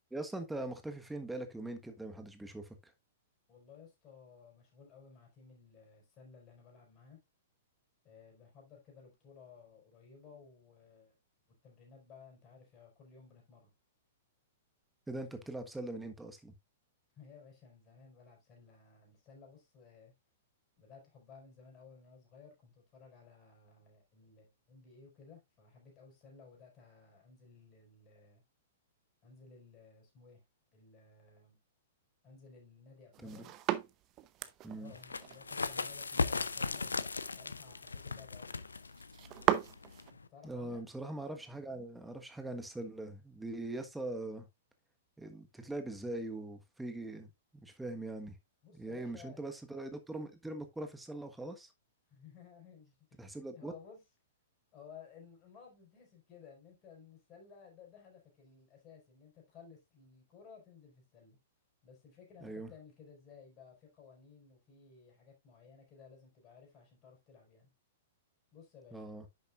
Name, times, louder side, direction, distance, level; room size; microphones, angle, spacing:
voice 1, 0.1-2.8 15.1-16.5 33.2-33.5 34.6-34.9 40.4-44.5 45.2-48.4 48.8-51.7 53.2-53.7 62.4-62.7 68.9-69.2, right 2 dB, 5° right, 1.4 m, -42 dB
voice 2, 3.5-7.2 8.0-11.2 11.6-13.7 17.1-20.1 20.8-28.4 29.2-30.4 30.7-31.6 32.2-33.5 34.8-38.6 40.3-40.8 48.6-49.4 52.1-54.0 54.7-61.4 61.8-67.7 68.5-69.0, left 5 dB, 30° left, 5.1 m, -57 dB
sound 1, 33.1-40.1, right 13 dB, 30° right, 0.8 m, -38 dB
sound 2, 34.9-40.3, left 4 dB, 80° left, 0.6 m, -37 dB
10.5 x 6.7 x 2.5 m
figure-of-eight pair, 105°, 0 cm